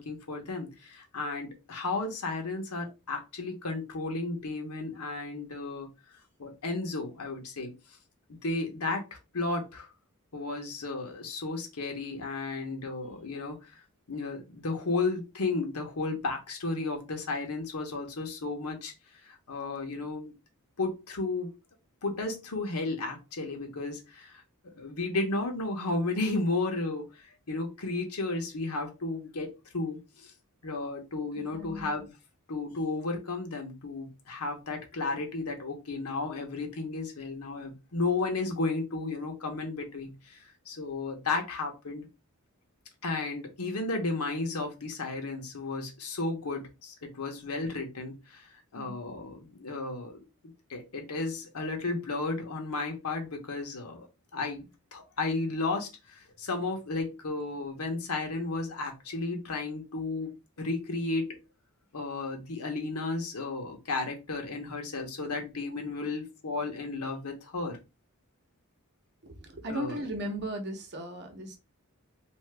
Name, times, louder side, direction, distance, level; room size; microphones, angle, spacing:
voice 1, 0.0-5.9 6.4-7.7 8.4-9.0 9.3-9.9 10.3-13.6 14.1-18.9 19.2-20.3 20.8-21.5 22.0-24.4 24.8-30.3 30.6-32.1 32.5-42.1 43.0-54.1 54.3-61.4 61.9-67.8 69.7-70.0, left 3 dB, 85° left, 0.9 m, -33 dB
voice 2, 31.3-31.9 48.7-48.9 69.2-71.6, equal, 50° right, 0.8 m, -37 dB
2.7 x 2.7 x 3.3 m
head